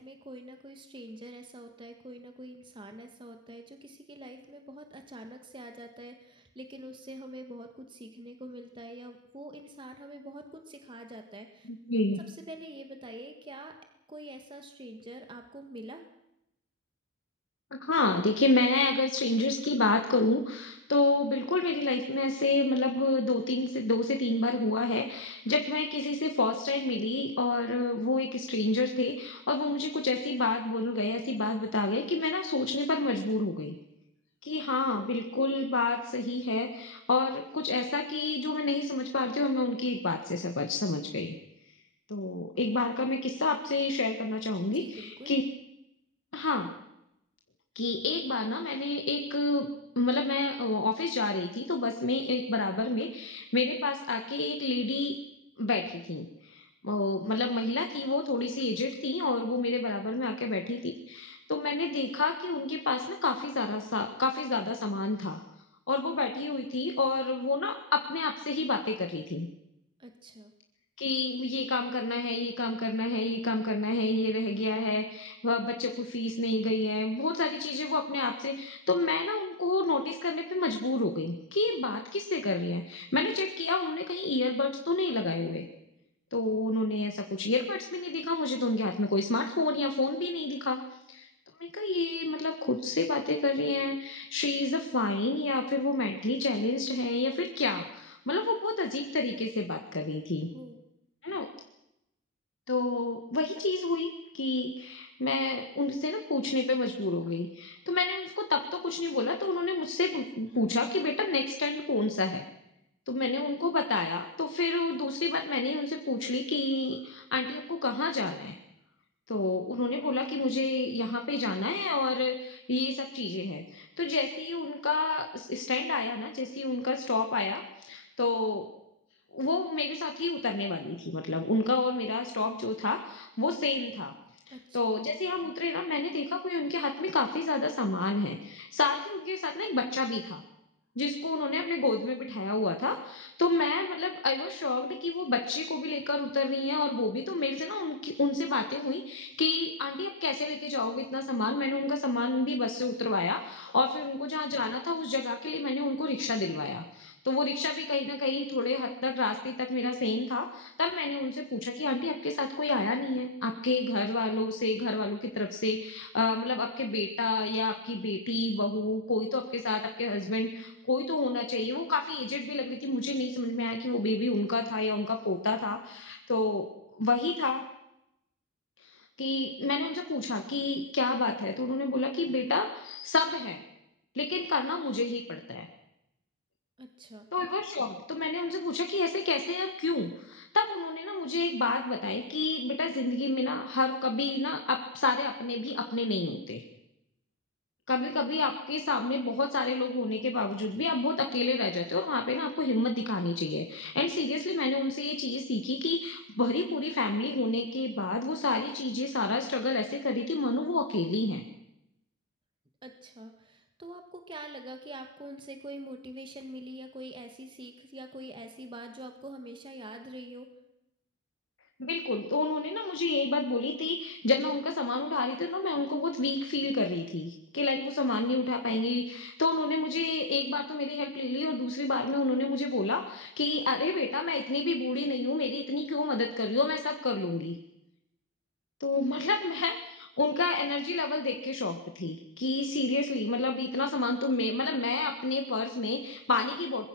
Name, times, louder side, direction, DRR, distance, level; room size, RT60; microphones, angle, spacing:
voice 1, 0.0-11.7 12.3-13.7 14.1-16.0 44.7-45.3 70.0-70.5 100.5-100.8 134.5-135.0 186.8-187.3 212.8-220.5, right 1 dB, 25° right, 6 dB, 1.8 m, -45 dB
voice 2, 11.7-12.2 17.7-33.7 34.4-41.3 42.1-45.4 46.3-46.7 47.7-49.7 49.9-55.2 55.6-65.4 65.9-69.5 71.0-85.7 86.3-91.3 91.6-100.5 101.2-101.5 102.7-112.5 113.1-118.6 119.3-128.7 129.3-134.1 134.5-140.4 140.9-177.6 178.8-183.6 184.1-185.7 187.3-196.6 197.9-211.4 221.8-237.6 238.8-246.9, left 3 dB, 85° left, 5 dB, 1.7 m, -29 dB
24.0 x 22.0 x 6.3 m, 0.83 s
head